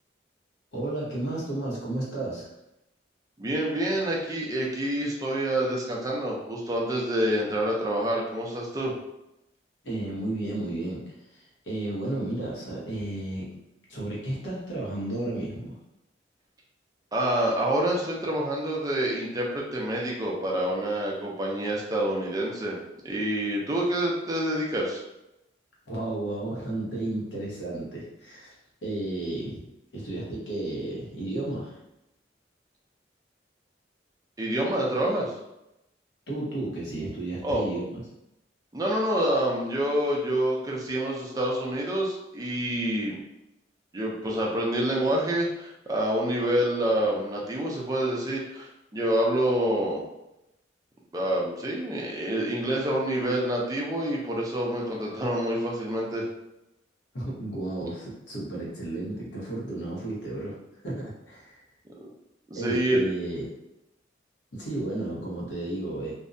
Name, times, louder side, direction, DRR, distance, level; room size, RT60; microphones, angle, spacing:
voice 1, 0.7-2.5 9.8-11.0 11.3-13.5 13.9-15.7 25.9-28.5 28.8-31.8 36.3-38.0 57.1-60.5 60.8-61.6 62.5-63.5 64.5-66.1, right 2 dB, 85° left, -6 dB, 1.0 m, -33 dB
voice 2, 3.4-8.9 17.1-22.8 23.0-25.0 34.4-35.3 37.4-37.6 38.7-43.2 43.9-48.7 48.9-50.0 51.1-56.2 62.0-62.1 62.5-63.0, right 1 dB, 20° right, -2 dB, 0.4 m, -27 dB
2.6 x 2.1 x 2.5 m, 0.89 s
head